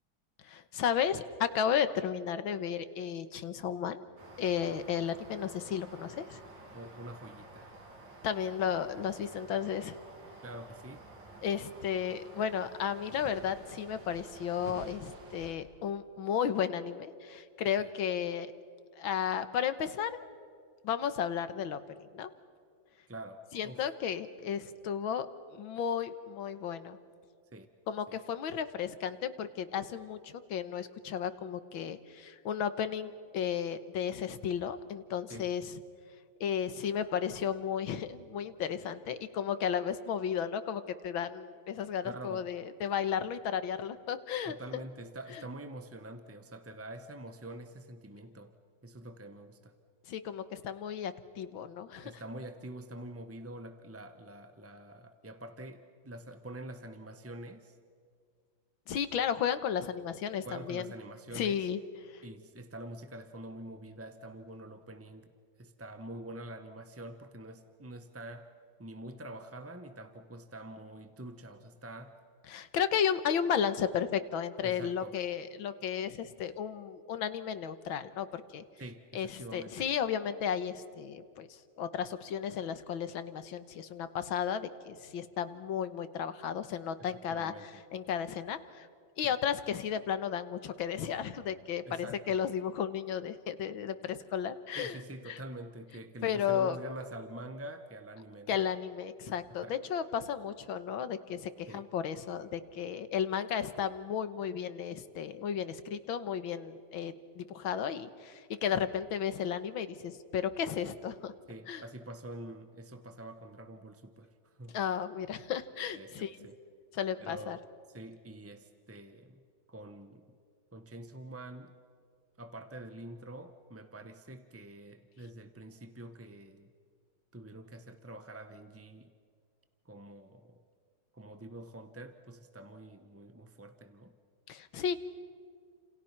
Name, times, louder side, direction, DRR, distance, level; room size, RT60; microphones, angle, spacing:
voice 1, 0.4-4.0 4.4-6.4 8.2-10.0 11.4-18.5 19.0-20.3 20.8-22.3 23.5-27.0 27.9-35.7 36.4-44.6 50.1-52.1 58.9-60.9 61.3-61.8 62.1-62.2 72.5-78.6 79.1-87.5 87.9-88.9 89.2-95.0 95.3-95.4 96.2-96.8 98.5-111.3 111.7-111.8 114.7-116.4 116.9-117.6 134.5-135.0, left 8 dB, 85° left, 12 dB, 2.0 m, -34 dB
sound 1, 4.2-15.5, right 2 dB, 70° right, 3.4 m, -51 dB
voice 2, 6.7-7.7 10.4-11.0 17.8-17.9 23.1-23.8 27.5-27.7 28.1-28.2 35.3-35.5 42.0-42.5 44.4-48.6 48.8-49.8 52.0-57.8 60.4-61.7 62.2-65.3 65.6-68.5 68.8-72.2 74.6-75.2 78.8-79.9 87.0-87.8 89.2-89.3 91.9-92.4 94.7-98.6 99.6-99.7 101.7-101.9 111.5-114.8 115.9-116.5 117.2-119.4 119.7-120.4 120.7-121.7 122.4-126.7 127.3-129.1 129.8-130.6 131.1-134.1, right 1 dB, 15° right, 8 dB, 0.6 m, -46 dB
30.0 x 28.0 x 5.9 m, 2.2 s
omnidirectional pair, 2.1 m